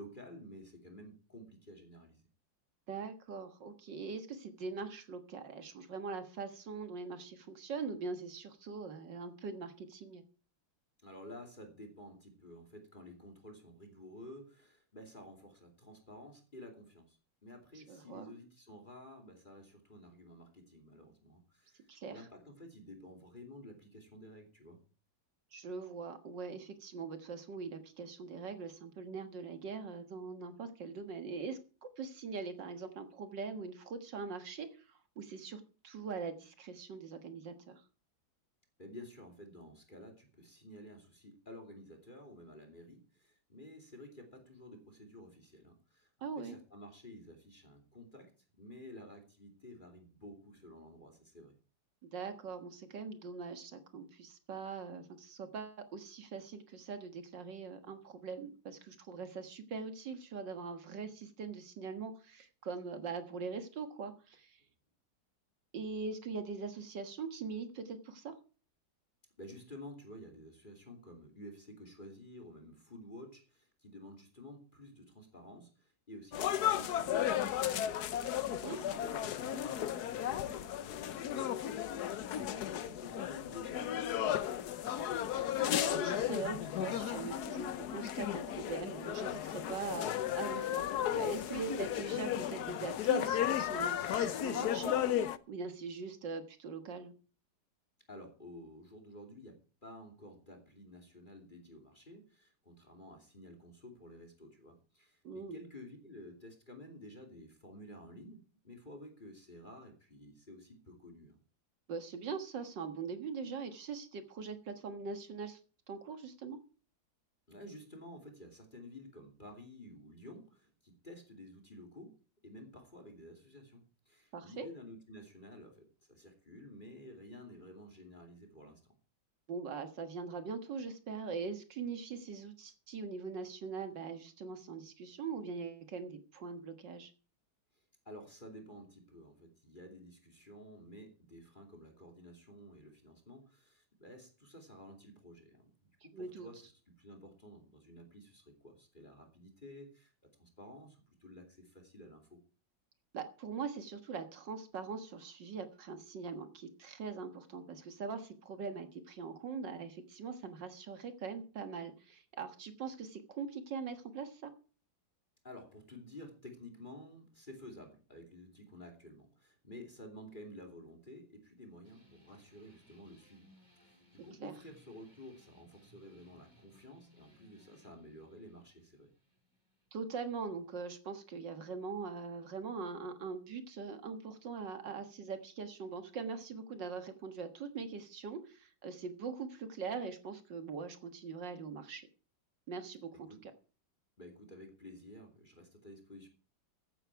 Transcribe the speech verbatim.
Local, mais c'est quand même compliqué à généraliser. D'accord, OK. Et est-ce que ces démarches locales, elles changent vraiment la façon dont les marchés fonctionnent ou bien c'est surtout, heu, un peu de marketing? Alors là, ça dépend un petit peu. En fait, quand les contrôles sont rigoureux, ben, ça renforce la transparence et la confiance. Mais après, Je si les vois, audits ils sont rares, ben, ça reste surtout un argument marketing, malheureusement, hein. c'est clair. L'impact, en fait, il dépend vraiment de l'application des règles, tu vois. Je vois. Ouais, effectivement. Bah, de toute façon, oui, l'application des règles, c'est un peu le nerf de la guerre, heu, dans n'importe quel domaine. Et est-ce qu'on peut signaler, par exemple, un problème ou une fraude sur un marché ou c'est surtout à la discrétion des organisateurs? Mais bien sûr, en fait, dans ce cas-là, tu peux signaler un souci à l'organisateur ou même à la mairie, mais c'est vrai qu'il n'y a pas toujours de procédure officielle, hein. Ah Après, ouais. certains marchés, ils affichent un contact, mais la réactivité varie beaucoup selon l'endroit, ça c'est vrai. D'accord, bon, c'est quand même dommage ça qu'on puisse pas, heu, enfin que ce soit pas aussi facile que ça de déclarer, heu, un problème. Parce que je trouverais ça super utile, tu vois, d'avoir un vrai système de signalement comme, heu, bah, pour les restos, quoi. Et est-ce qu'il y a des associations qui militent peut-être pour ça? Ben justement, tu vois, il y a des associations comme U F C Que Choisir ou même Foodwatch qui demandent justement plus de transparence et aussi plus de visibilité. Jusqu'à mon problème, j'hésiterai pas à à le faire. Heu, est-ce qu'il y a déjà peut-être des applications qui sont destinées à ce marché? Ou bien c'est juste, heu, plutôt local? Alors, au jour d'aujourd'hui, il n'y a pas encore d'appli nationale dédiée au marché, contrairement à Signal Conso pour les restos, tu vois. Mais Mmh. quelques villes euh, testent quand même déjà des formulaires en ligne, mais il faut avouer que c'est rare et puis c'est aussi peu connu, hein. Bah, c'est bien ça, c'est un bon début déjà. Et tu sais si des projets de plateforme nationale sont en cours justement? Ouais, justement, en fait, il y a certaines villes comme Paris ou Lyon qui testent des outils locaux et même parfois avec des associations. L'idée Parfait. d'un outil national, en fait, ça circule, mais rien n'est vraiment généralisé pour l'instant. Bon, bah, ça viendra bientôt, j'espère. Et est-ce qu'unifier ces outils au niveau national, bah, justement, c'est en discussion ou bien il y a quand même des points de blocage? Alors ça dépend un petit peu. En fait, il y a des discussions, mais des freins comme la coordination et le financement, bah, c- tout ça, ça ralentit le projet, hein. Du coup, Je me pour toi, doute. ce- le plus important dans dans une appli, ce serait quoi? Ce serait la rapidité, la transparence ou plutôt l'accès facile à l'info? Bah, pour moi, c'est surtout la transparence sur le suivi après un signalement qui est très important parce que savoir si le problème a été pris en compte, bah, effectivement, ça me rassurerait quand même pas mal. Alors, tu penses que c'est compliqué à mettre en place, ça? Alors, pour tout te dire, techniquement, c'est faisable avec les outils qu'on a actuellement. Mais ça demande quand même de la volonté et puis des moyens pour rassurer justement le suivi. Du C'est coup, offrir clair. ce retour, ça renforcerait vraiment la confiance et en plus de ça, ça améliorerait les marchés, c'est vrai. Totalement, donc heu, je pense qu'il y a vraiment, heu, vraiment un un un but, heu, important à à à ces applications. Bah, en tout cas, merci beaucoup d'avoir répondu à toutes mes questions. Heu, c'est beaucoup plus clair et je pense que, bon, ouais, je continuerai à aller au marché. Merci beaucoup en tout Écoute, cas. bah écoute, avec plaisir, je reste à ta disposition.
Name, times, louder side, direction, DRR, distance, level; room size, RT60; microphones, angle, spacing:
voice 1, 0.0-2.2 11.0-24.8 38.8-48.3 48.6-51.5 69.4-77.9 78.3-85.2 98.1-108.4 108.6-111.4 117.5-122.1 122.4-128.9 138.0-146.7 147.0-150.1 150.4-152.4 165.4-173.5 173.8-179.1 193.3-193.4 194.2-196.3, left 1 dB, 25° left, 5 dB, 2.8 m, -52 dB
voice 2, 2.9-10.2 17.8-18.2 21.9-22.2 25.5-31.6 32.0-37.8 46.2-46.6 52.0-64.6 65.7-68.3 78.5-78.8 85.7-97.1 105.2-105.5 111.9-115.6 115.9-116.6 124.3-124.7 129.5-137.1 146.1-146.5 153.1-164.5 174.4-174.5 179.9-192.1 192.7-193.3, right 5 dB, 70° right, 9 dB, 2.2 m, -42 dB
sound 1, 76.3-95.4, left 10 dB, 65° left, 1.2 m, -34 dB
sound 2, 171.8-180.9, left 1 dB, 20° right, 4.8 m, -66 dB
14.5 x 10.0 x 4.7 m, 0.36 s
omnidirectional pair, 2.0 m